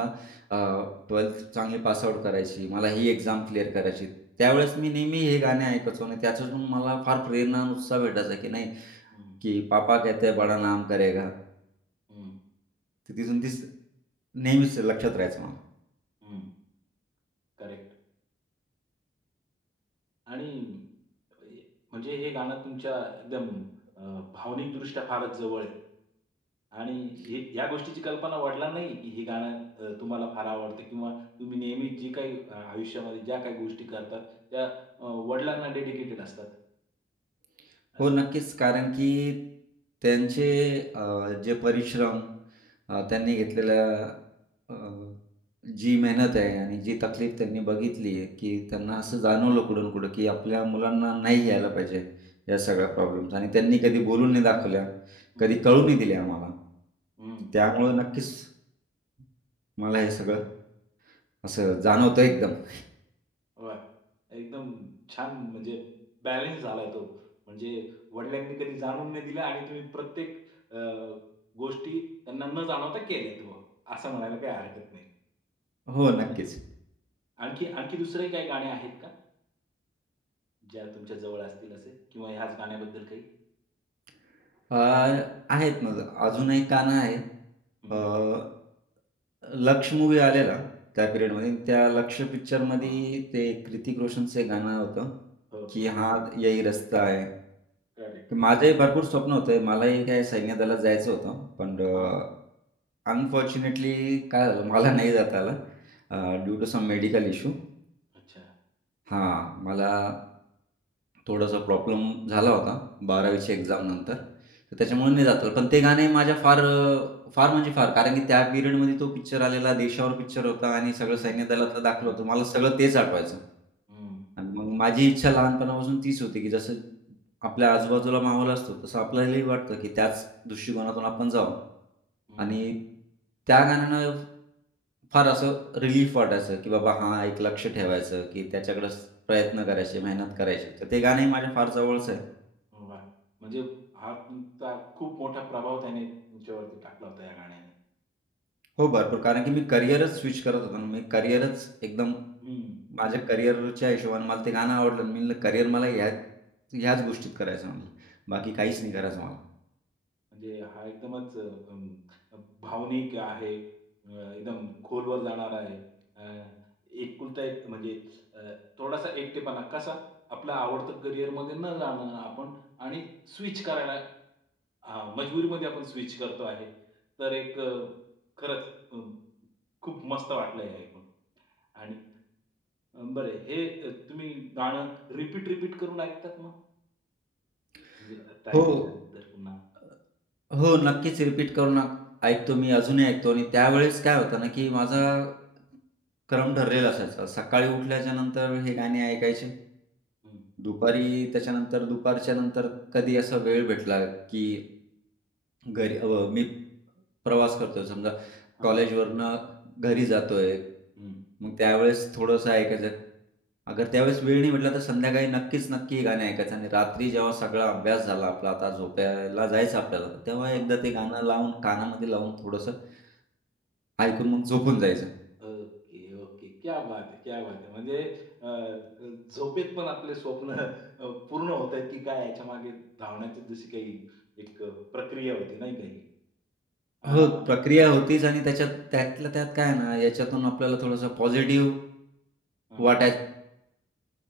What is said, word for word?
अ, बारावी चांगली pass out करायची. मला ही एक्झाम क्लिअर करायची. त्यावेळेस मी नेहमी हे गाणे ऐकायचो आणि त्याच्यातून मला फार प्रेरणा आणि उत्साह भेटायचा, की नाही, की पापा कहते हैं बडा नाम करेगा. तर तिथून तीच नेहमीच लक्षात राहायचं मला. करेक्ट. आणि ए म्हणजे हे गाणं तुमच्या एकदम अ, भावनिकदृष्ट्या फारच जवळ आहे. आणि हे या गोष्टीची कल्पना वडिलांना नाही, की हे गाणं अ, तुम्हाला फार आवडतं किंवा तुम्ही नेहमी जे काही अ, आयुष्यामध्ये ज्या काही गोष्टी करतात, त्या अ, वडिलांना डेडिकेटेड असतात. हो, असं. नक्कीच. कारण की त्यांचे अ, जे परिश्रम अ, त्यांनी घेतलेल्या अ, जी मेहनत आहे आणि जी तकलीफ त्यांनी बघितली आहे, की त्यांना असं जाणवलं कुठं ना कुठं, की आपल्या मुलांना नाही यायला पाहिजे या सगळ्या प्रॉब्लेम्स आणि त्यांनी कधी बोलून नाही दाखवल्या, कधी हं, कळू नाही दिले आम्हाला. हं. त्यामुळं नक्कीच मला हे सगळं असं जाणवतं एकदम. वाह! एकदम छान म्हणजे बॅलन्स झालाय तो. म्हणजे वडिलांनी कधी जाणून नाही दिलं आणि तुम्ही प्रत्येक अ, गोष्टी त्यांना न जाणवता केल्यात बुवा, असं म्हणायला काही हरकत नाही. हो, आणि नक्कीच. आणखी आणखी दुसरेही काही गाणे आहेत का? ज्या तुमच्या जवळ असतील असे किंवा ह्याच गाण्याबद्दल काही? अ, आहेत ना, अजून एक गाणं आहे. अ, हं. लक्ष्य मूव्ही आलेला त्या पिरियडमध्ये. त्या लक्ष्य हां. पिक्चरमध्ये ते कृतिक रोशनचं एक गाणं होतं, हो, की हो. "हाँ, यही रस्ता है." करेक्ट. माझंही भरपूर स्वप्न होते. मलाही काय सैन्य दलात जायचं होतं. पण हां. अनफॉर्च्युनेटली काय झालं, मला नाही जाता आलं. Due to some medical issue. अच्छा. हां, मला थोडासा प्रॉब्लेम झाला होता बारावीची एक्झाम नंतर. तर त्याच्यामुळे नाही जाता आलं. पण ते गाणे माझ्या फार अ, फार म्हणजे फार कारण की त्या पिरियडमध्ये तो पिक्चर आलेला, देशावर पिक्चर होता आणि सगळं सैन्य दलातलं दाखवलं हं, होतं. मला सगळं तेच आठवायचं. हं. आणि मग माझी इच्छा लहानपणापासून तीच होती, की जसं आपल्या आजूबाजूला माहोल असतो, तसं आपल्यालाही वाटतं, की त्याच दृष्टिकोनातून आपण जावं. हं. आणि त्या गाण्यानं फार असं रिलीफ वाटायचं, की बाबा हां, एक लक्ष ठेवायचं, की त्याच्याकडे प्रयत्न करायचे, मेहनत करायची. तर ते गाणंही माझ्या फार जवळचं आहे. वाह! म्हणजे हा तुमचा खूप मोठा प्रभाव त्याने तुमच्यावरती टाकला होता या गाण्याने. हो, भरपूर. कारण की मी करियरच स्विच करत होतो ना. मी करियरच एकदम हं. माझ्या करियरच्या हिशोबाने मला ते गाणं आवडलं आणि मी म्हणलं करियर मला ह्याच ह्याच गोष्टीत करायचं म्हणलं. बाकी काहीच नाही करायचं मला. म्हणजे हा एकदमच अ, अं, भावनिक आहे. अ, एकदम खोलवर जाणारा आहे. अ, एकुलता एक म्हणजे अ, थोडासा एकटेपणा कसा? आपलं आवडतं करिअरमध्ये न जाणं आपण आणि स्विच करायला हां, मजबुरीमध्ये आपण स्विच करतो आहे. तर एक अ, खरंच अ, खूप मस्त वाटलं हे ऐकून. आणि अ, बरं हे अ, तुम्ही गाणं रिपीट, रिपीट करून ऐकतात मग? म्हणजे हो. टाईम झाल्यानंतर पुन्हा? हो, नक्कीच रिपीट करून ऐक ऐकतो मी, अजूनही ऐकतो आणि त्यावेळेस काय होतं ना, की माझा क्रम ठरलेला असायचा. सकाळी उठल्याच्या नंतर हे गाणे ऐकायचे. हं, दुपारी त्याच्यानंतर दुपारच्या नंतर कधी असा वेळ भेटला, की घरी अ, मी प्रवास करतोय समजा हां. कॉलेजवरनं घरी जातोय, हं. मग त्यावेळेस थोडंसं ऐकायचं. अगर त्यावेळेस वेळ नाही भेटला तर संध्याकाळी नक्कीच, नक्की हे गाणे ऐकायचं आणि रात्री जेव्हा सगळा अभ्यास झाला आपला, आता झोपायला जायचं आपल्याला, तर तेव्हा हां. एकदा ते गाणं लावून कानामध्ये लावून थोडंसं ऐकून मग झोपून जायचं. Okay, okay. क्या बात है! क्या बात है! म्हणजे अ, अ, झोपेत पण आपले स्वप्न अ, पूर्ण होतायत की काय याच्यामागे धावण्याची जशी काही एक अ, प्रक्रिया होती नाही का ही? हो, हां. प्रक्रिया होतीच आणि त्याच्यात त्यातल्या त्यात काय आहे ना, याच्यातून आपल्याला थोडंसं पॉझिटिव्ह हां. वाटायचं.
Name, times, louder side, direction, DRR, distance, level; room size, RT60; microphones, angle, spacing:
voice 1, 0.0-4.1 4.4-9.0 9.4-11.3 13.1-13.6 14.3-15.5 38.0-39.3 40.0-42.2 42.9-44.1 44.7-45.1 45.6-52.0 52.5-54.9 55.4-56.5 57.5-58.4 59.8-60.4 61.4-62.8 75.9-76.5 84.7-87.2 87.9-88.5 89.4-90.6 91.0-95.1 95.7-97.3 98.3-102.3 103.1-105.6 106.1-107.5 109.1-110.2 111.3-114.2 114.8-117.1 117.4-123.3 124.4-126.8 127.4-130.1 130.4-131.5 132.4-132.7 133.5-134.2 135.1-139.0 139.3-140.6 140.9-142.2 148.8-152.2 153.0-156.1 156.7-157.9 158.3-159.4 188.5-188.8 189.8-189.9 190.5-191.9 192.2-195.3 196.3-199.5 200.6-204.6 205.7-206.5 207.3-208.4 208.6-209.4 209.8-210.6 211.4-212.9 213.7-222.7 224.0-225.1 237.0-241.7 242.8-243.1, right 2 dB, 50° right, 5 dB, 1.0 m, -24 dB
voice 2, 20.3-20.8 21.4-21.6 21.9-23.7 24.0-25.7 26.7-34.2 34.5-34.7 35.0-36.4 37.9-38.0 43.0-43.1 55.3-55.5 57.2-57.5 60.3-60.4 63.6-63.8 64.3-67.1 67.5-67.8 68.1-70.3 70.7-71.2 71.5-73.6 73.9-75.0 76.2-76.4 77.4-79.1 80.7-83.2 87.8-88.0 92.6-93.0 95.5-95.8 98.0-98.2 101.9-102.1 108.3-108.5 121.2-121.4 122.0-122.1 123.9-124.2 132.3-132.6 140.2-140.3 142.7-143.0 143.4-143.7 143.9-147.7 152.4-152.8 160.3-162.0 162.3-163.6 164.0-165.8 166.2-166.5 166.9-170.0 170.3-172.5 172.8-174.0 174.8-176.7 177.2-177.9 178.4-178.6 178.9-179.1 179.8-180.8 181.7-182.0 182.9-186.5 188.0-188.6 189.3-189.6 200.2-200.4 208.6-208.8 211.0-211.2 220.5-220.7 225.4-234.0 234.4-236.0 237.0-237.4 242.7-242.8, equal, 30° right, 0 dB, 1.8 m, -35 dB
17.0 x 7.0 x 2.7 m, 0.76 s
head